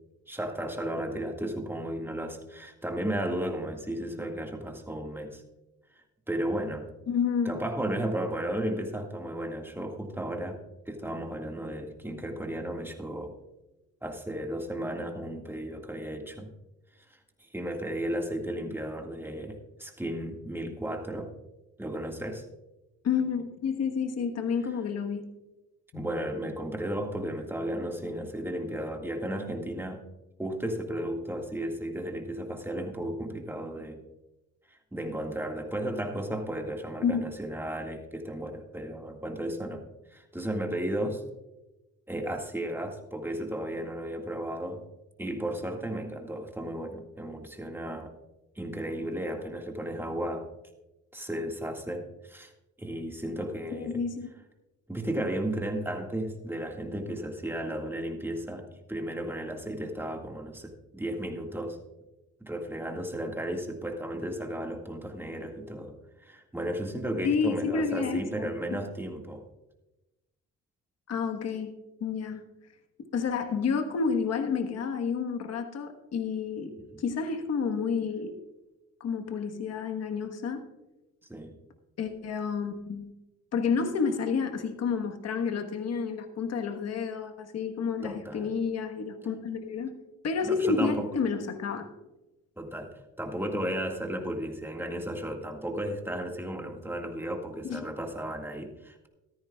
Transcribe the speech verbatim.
Ya está, ya lo retiraste, supongo, y no lo haces. También me da duda, como decís, eso de que haya pasado un mes. Pero bueno, Ujú. capaz volvés a probar por ahora y empiezas a estar muy buena. Yo justo ahora que estábamos hablando de skincare coreano, me llegó hace dos semanas un pedido que había hecho y me pedí el aceite limpiador de Skin mil cuatro. ¿Lo conoces? Ujú. Sí, sí, sí, sí, también como que lo vi. Bueno, me compré dos porque me estaba quedando sin aceite limpiador. Y acá en Argentina, justo ese producto así de aceites de limpieza facial es un poco complicado de, de encontrar. Después de otras cosas puede que haya marcas Ujú. nacionales que estén buenas, pero en cuanto a eso no. Entonces me pedí dos eh, a ciegas, porque ese todavía no lo había probado. Y por suerte me encantó, está muy bueno. Emulsiona increíble, apenas le pones agua se deshace. Y siento Sí, que, sí. viste que había un trend antes de la gente que se hacía la doble limpieza y primero con el aceite estaba como, no sé, diez minutos refregándose la cara y supuestamente se sacaba los puntos negros y todo. Bueno, yo siento que esto Sí, me sí lo creo hace que así, pero en eso. menos tiempo. Ah, ok, ya. O sea, yo como que igual me quedaba ahí un rato y quizás es como muy, como publicidad engañosa, Sí, eh, um, porque no se me salía así como mostraban que lo tenían en las puntas de los dedos, así como las total. espinillas y los puntos negros, pero sí No, yo sentía que me tampoco. lo sacaban. Total. Tampoco te voy a hacer la publicidad engañosa yo. Tampoco es estar así como lo mostraban en los videos porque se repasaban ahí.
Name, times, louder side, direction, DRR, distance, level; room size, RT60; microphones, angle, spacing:
voice 1, 0.3-5.4 6.3-6.9 7.5-10.6 10.9-13.3 14.0-16.5 17.4-21.3 21.8-22.4 25.9-30.0 30.4-34.0 34.7-39.8 40.1-41.2 42.1-44.8 45.2-48.1 48.6-50.5 51.1-52.5 52.8-54.0 54.9-61.8 62.4-65.9 66.2-69.4 76.9-77.0 81.3-81.5 88.0-88.5 90.4-91.1 92.6-99.1, right 1 dB, 5° right, 2 dB, 1.9 m, -34 dB
voice 2, 7.1-7.5 23.0-25.3 25.9-26.1 37.0-37.3 53.7-54.3 67.2-68.8 71.1-71.7 72.0-72.4 73.1-78.3 79.0-80.6 82.0-83.1 83.5-89.9 90.2-91.9 97.6-97.9, left 5 dB, 55° left, 6 dB, 1.3 m, -30 dB
15.0 x 13.5 x 2.3 m, 1.0 s
cardioid pair, 90°, 30 cm